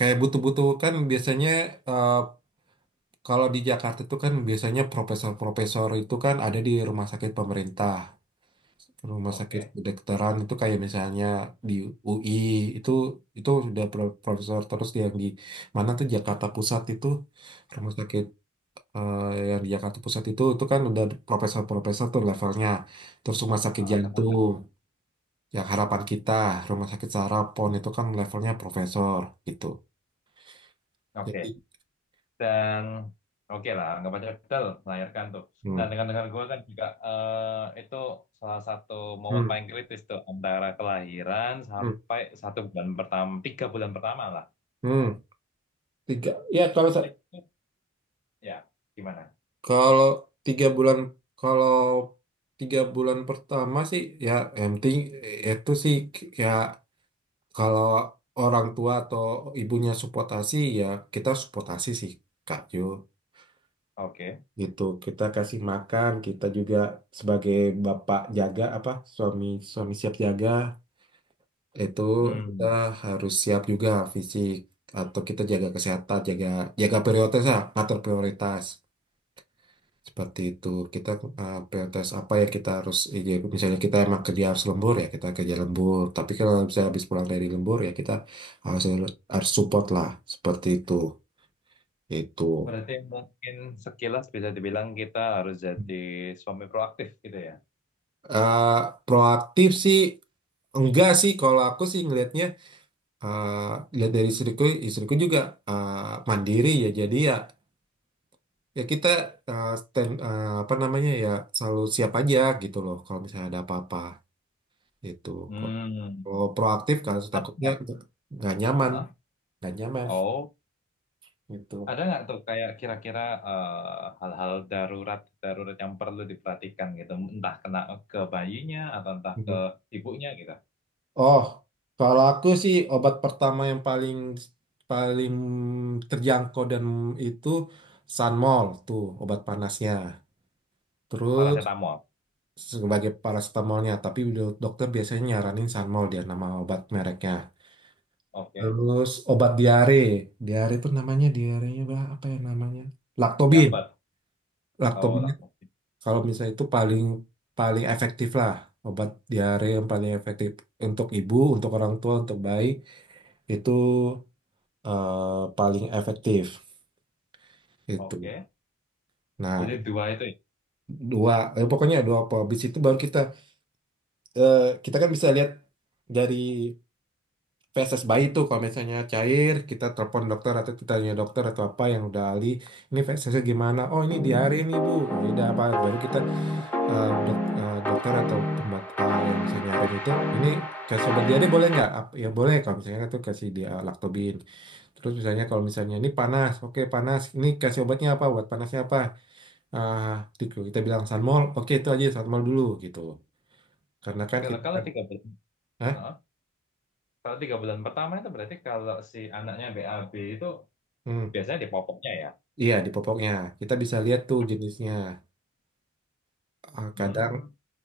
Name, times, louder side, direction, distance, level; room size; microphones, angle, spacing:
voice 1, 0.0-2.3 3.2-8.1 9.0-18.3 18.9-24.6 25.5-29.8 35.6-35.8 39.3-39.5 41.8-41.9 44.8-45.2 46.1-47.1 49.6-51.1 51.4-52.1 52.6-56.8 57.5-58.1 58.4-62.1 62.5-63.0 64.6-70.7 71.7-74.6 74.9-78.7 80.2-91.1 92.1-92.7 98.3-100.2 100.7-102.5 103.2-107.5 108.8-114.2 115.0-115.7 116.3-117.8 118.3-119.0 119.6-120.1 121.5-121.9 129.5-129.6 131.2-131.6 132.0-134.5 134.9-137.8 138.1-140.2 141.1-141.6 142.6-147.5 148.6-152.9 153.2-153.8 154.8-155.3 156.1-157.2 157.6-160.5 160.8-163.0 163.5-164.2 164.8-166.6 167.9-168.3 169.4-169.8 170.9-173.3 174.4-175.6 176.1-176.7 177.8-199.1 199.7-203.2 204.0-204.6 205.8-206.0 211.1-211.3 212.6-215.2 216.7-217.4, right 2 dB, 25° right, 0.5 m, -25 dB
voice 2, 9.3-9.7 23.8-24.2 31.1-31.5 32.4-33.1 33.5-35.4 35.8-44.4 47.0-47.1 48.4-48.6 49.0-49.3 64.0-64.4 72.2-72.7 92.6-97.6 115.5-116.4 117.3-117.7 118.8-119.1 120.1-120.5 121.9-130.6 141.4-142.0 148.3-148.7 153.5-153.8 155.0-155.3 168.0-168.4 169.6-170.3 204.4-205.3 205.9-206.2 207.2-210.6 211.3-212.3 217.0-217.5, left 5 dB, 35° left, 0.3 m, -32 dB
sound 1, 184.1-191.8, left 1 dB, 10° left, 0.8 m, -27 dB
4.4 x 3.1 x 2.2 m
head